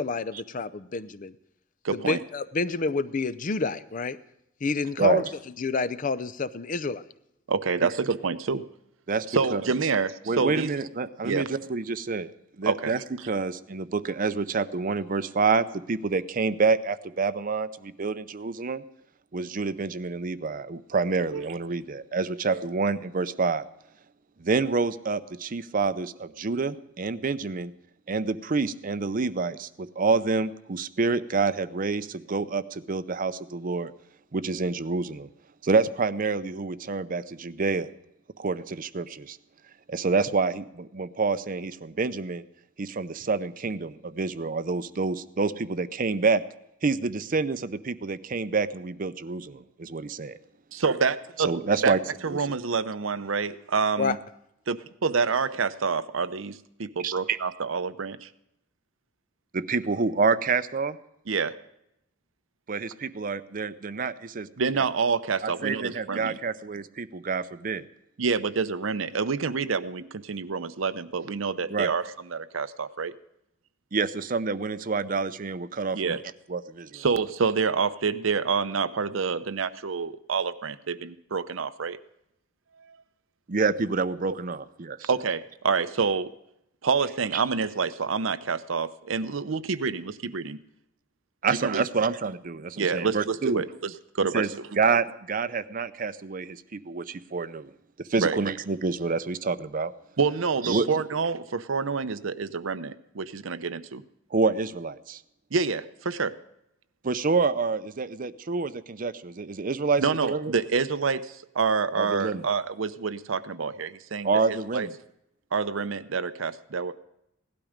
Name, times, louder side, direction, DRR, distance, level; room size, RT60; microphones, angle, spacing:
voice 1, 0.0-1.3 1.9-4.2 4.6-5.2 5.6-7.0 54.0-54.2, left 4 dB, 40° left, 15 dB, 0.6 m, -28 dB
voice 2, 1.8-2.2 7.5-8.6 9.3-10.7 11.2-11.5 12.6-12.9 21.3-21.5 50.7-51.5 51.8-51.9 52.2-54.2 54.7-58.3 61.3-61.5 64.6-66.4 68.2-73.1 75.9-76.2 76.9-82.0 85.1-86.3 86.8-90.6 91.6-91.8 92.8-94.5 98.2-98.4 100.2-104.0 105.5-106.4 110.0-114.9 115.5-116.9, right 5 dB, 85° right, 13 dB, 0.7 m, -27 dB
voice 3, 5.0-5.3 9.1-9.6 10.3-12.3 12.6-13.0 13.3-18.8 19.3-23.7 24.4-27.7 28.1-33.9 34.3-35.3 35.6-37.9 38.4-39.4 39.9-42.4 42.8-46.4 46.8-50.4 51.4-52.0 52.3-52.4 57.0-57.4 59.5-61.0 62.7-64.5 64.7-64.8 65.4-67.8 71.7-71.9 73.9-76.2 76.5-77.0 83.5-85.1 87.3-87.4 91.4-93.6 94.3-94.5 94.8-97.7 98.1-99.9 100.6-100.9 104.3-105.2 107.0-110.5 112.0-112.5 114.2-114.9, right 4 dB, 45° right, 14 dB, 0.6 m, -27 dB
17.0 x 12.0 x 5.1 m, 0.82 s
head